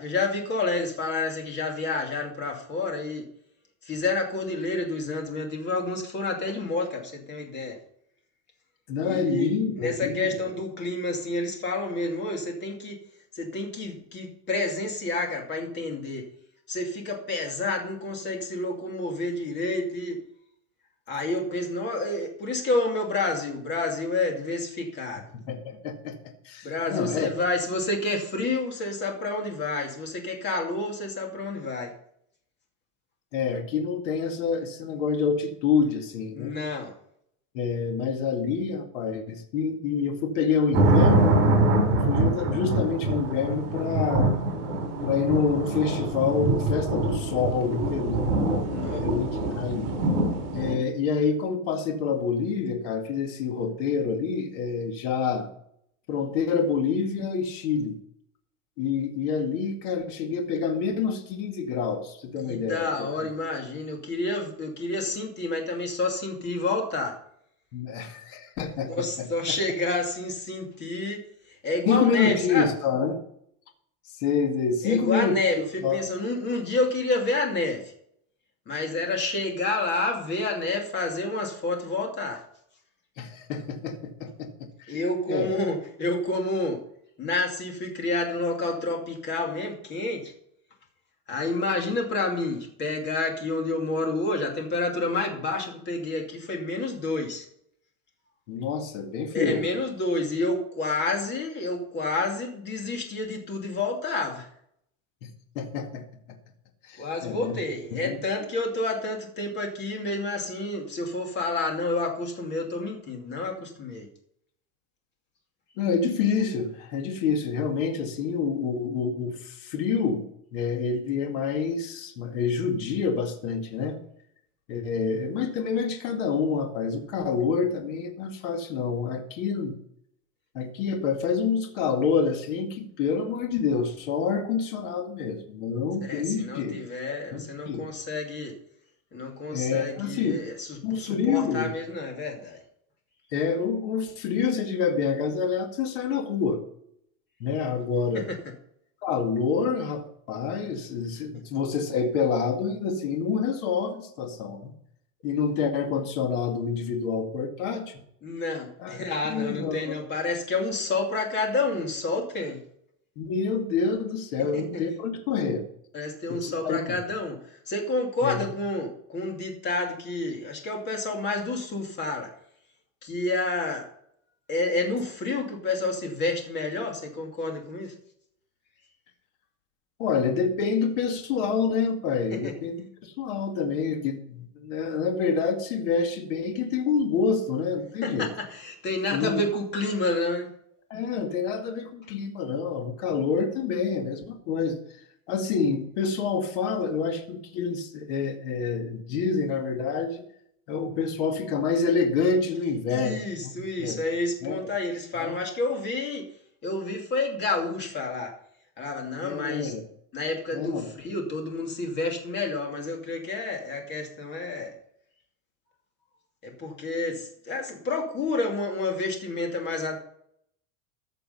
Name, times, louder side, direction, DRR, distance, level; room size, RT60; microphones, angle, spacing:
voice 1, 0.0-3.2 3.8-7.8 9.0-9.5 9.8-13.0 13.3-16.2 16.7-20.2 21.1-25.2 26.6-31.9 36.3-36.9 48.7-49.0 62.4-67.1 68.9-71.2 71.6-72.7 74.8-77.9 78.7-82.4 84.9-86.8 87.2-90.3 91.3-97.5 99.3-104.5 107.0-114.1 136.0-138.5 139.1-142.6 148.1-148.4 158.2-162.6 164.5-164.8 165.9-172.3 173.0-173.8 174.5-177.9 182.3-182.5 188.0-190.5 202.9-206.2 206.6-208.3 208.8-209.7 210.1-214.7 216.4-220.0, left 2 dB, 25° left, 2 dB, 2.5 m, -29 dB
voice 2, 8.9-10.3 25.3-27.3 33.3-36.5 37.5-41.4 41.9-44.4 45.0-48.3 49.0-49.9 50.5-55.5 56.1-58.0 58.8-63.3 67.7-69.3 71.9-73.2 74.2-75.4 75.8-76.0 83.2-85.0 85.3-85.5 98.5-99.7 105.2-105.3 105.6-106.0 106.9-107.6 107.9-108.2 115.8-120.2 120.5-124.0 124.7-129.8 130.5-136.8 137.3-137.9 139.5-140.4 140.8-141.7 143.3-146.6 147.4-148.3 149.0-150.0 150.3-154.7 155.2-158.0 158.8-159.0 159.3-160.0 163.2-165.6 166.3-167.0 168.2-168.5 180.0-188.3 189.1-189.4 190.9-194.8 195.3-200.2 200.7-203.5 203.8-204.0 204.4-204.6 205.2-205.4 209.2-209.8 210.5-210.9, left 6 dB, 60° left, 5 dB, 2.2 m, -27 dB
sound 1, 40.7-50.7, right 2 dB, 40° right, 4.3 m, -24 dB
14.5 x 6.8 x 5.5 m, 0.69 s
supercardioid pair, 170°, 41 cm